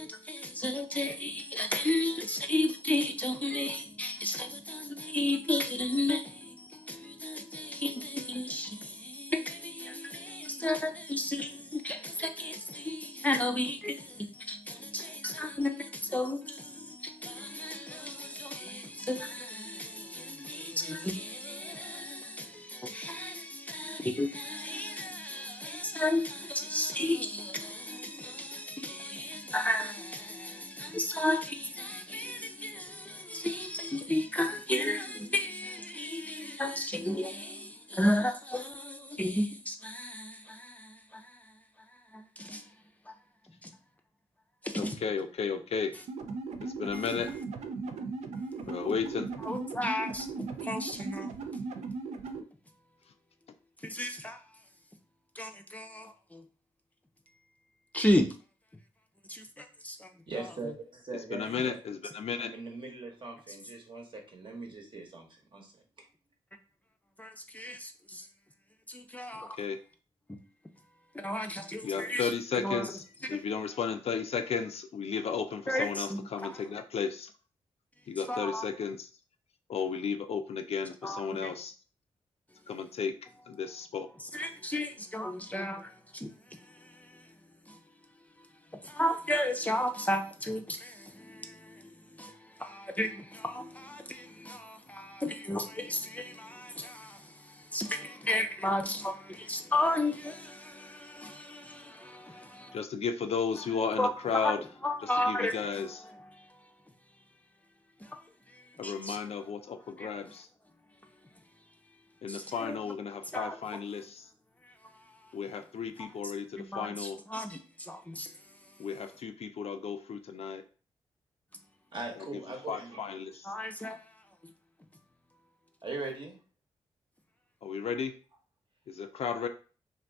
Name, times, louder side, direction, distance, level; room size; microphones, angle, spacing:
voice 1, 0.0-41.6 41.9-42.7 43.1-43.2 43.6-43.7 44.6-45.0 46.9-47.3 49.4-50.3 50.6-51.3 53.8-54.4 55.3-56.4 57.9-58.3 59.2-60.1 67.2-68.3 68.9-69.6 70.3-70.4 71.1-72.9 73.2-73.5 75.7-76.6 78.3-78.6 81.0-81.5 84.3-87.3 87.7-87.8 88.7-102.8 104.0-105.9 106.3-106.5 108.0-109.2 110.0-110.1 112.3-112.8 113.3-113.6 114.6-115.3 116.5-118.9 123.4-124.5, left 1 dB, 15° left, 0.5 m, -34 dB
voice 2, 44.7-45.9 46.6-47.3 48.7-49.3 61.3-62.5 69.3-69.8 71.8-73.0 73.3-77.3 78.1-79.1 79.7-81.7 82.7-83.1 83.5-84.1 102.7-104.6 105.0-106.0 108.8-110.5 112.2-114.3 115.3-117.2 118.8-120.6 122.3-122.4 122.7-123.5 127.6-128.1 128.9-129.5, left 6 dB, 60° left, 0.4 m, -34 dB
sound 1, 46.1-52.4, right 4 dB, 75° right, 0.4 m, -38 dB
voice 3, 60.3-61.8 62.4-66.1 121.9-123.0 125.8-126.4, right 3 dB, 45° right, 1.1 m, -41 dB
2.6 x 2.5 x 3.4 m
supercardioid pair, 45°, 12 cm